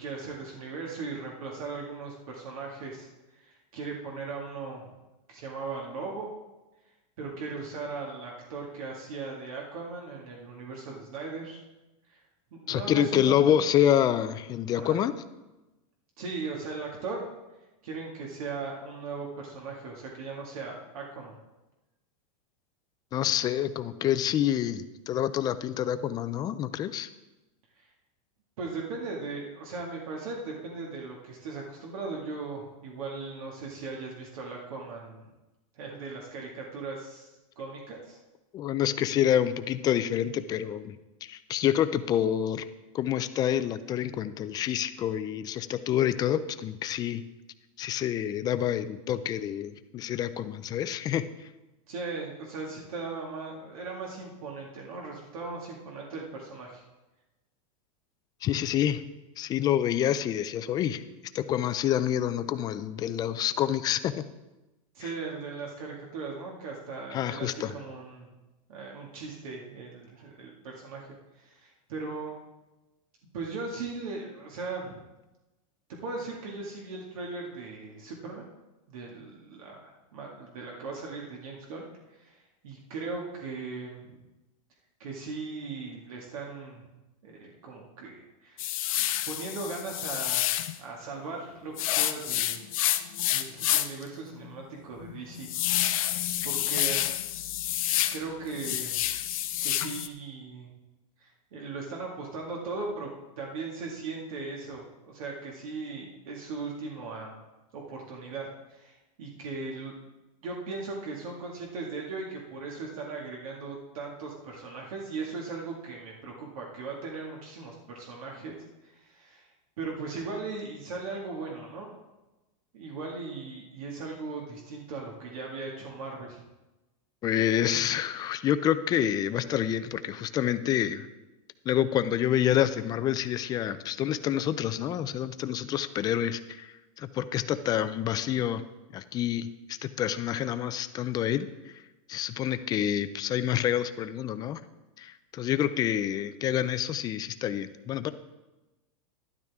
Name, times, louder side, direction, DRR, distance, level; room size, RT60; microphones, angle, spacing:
voice 1, 0.0-4.9 5.3-6.3 7.2-11.6 12.1-12.2 12.5-13.7 14.8-15.0 16.2-17.2 17.8-21.4 27.8-27.9 28.6-35.3 35.7-38.2 51.9-56.8 64.9-68.3 68.7-72.3 73.3-75.0 76.0-78.5 78.9-84.2 85.0-86.9 87.2-89.0 89.3-92.6 93.3-95.5 96.4-97.1 98.1-99.0 99.6-100.7 101.2-103.1 103.4-107.4 107.7-109.9 110.4-118.5 118.8-119.5 119.8-122.0 122.7-126.4, right 4 dB, 75° right, -1 dB, 2.2 m, -38 dB
voice 2, 12.7-15.1 23.1-27.1 38.5-42.6 42.9-47.2 47.8-51.5 58.4-59.0 59.4-61.0 61.3-64.2 65.0-65.1 67.1-67.7 127.2-131.1 131.7-138.6 138.9-141.8 142.1-144.6 145.0-148.1, left 10 dB, 20° left, 12 dB, 0.4 m, -27 dB
sound 1, 88.6-90.8 91.8-94.0 94.4-94.5 95.0-98.2 98.5-100.1, left 13 dB, 75° left, 0.8 m, -28 dB
12.0 x 11.5 x 3.6 m, 1.0 s
supercardioid pair, 155°, 18 cm